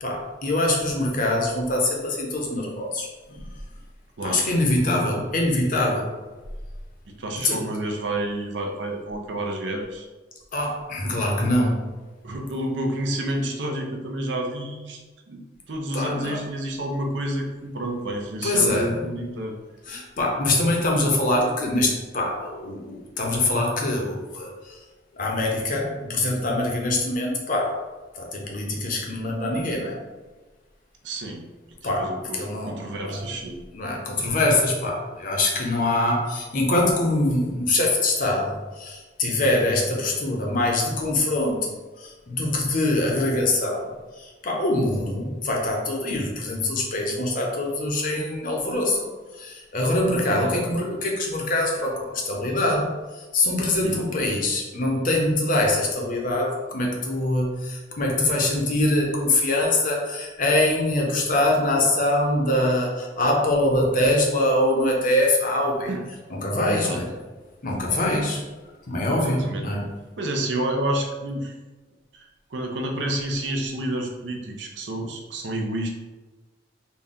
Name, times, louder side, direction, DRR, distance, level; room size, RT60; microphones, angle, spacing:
voice 1, 0.0-3.5 4.2-6.1 7.4-7.6 10.5-11.8 15.9-16.4 18.4-19.0 19.9-24.8 25.1-27.8 28.1-30.0 31.8-33.2 33.7-41.7 42.0-43.9 44.1-49.1 49.3-65.9 66.3-67.1 67.6-68.4 68.9-69.9, left 1 dB, 45° left, 0 dB, 0.8 m, -24 dB
voice 2, 7.1-10.1 12.2-15.0 15.3-15.4 15.7-19.5 31.0-31.5 31.8-33.6 50.3-50.6 53.8-54.3 65.9-66.0 66.7-67.0 69.2-69.7 70.2-71.6 72.1-75.9, right 1 dB, 70° right, 1 dB, 0.6 m, -29 dB
4.0 x 2.2 x 3.6 m, 1.3 s
head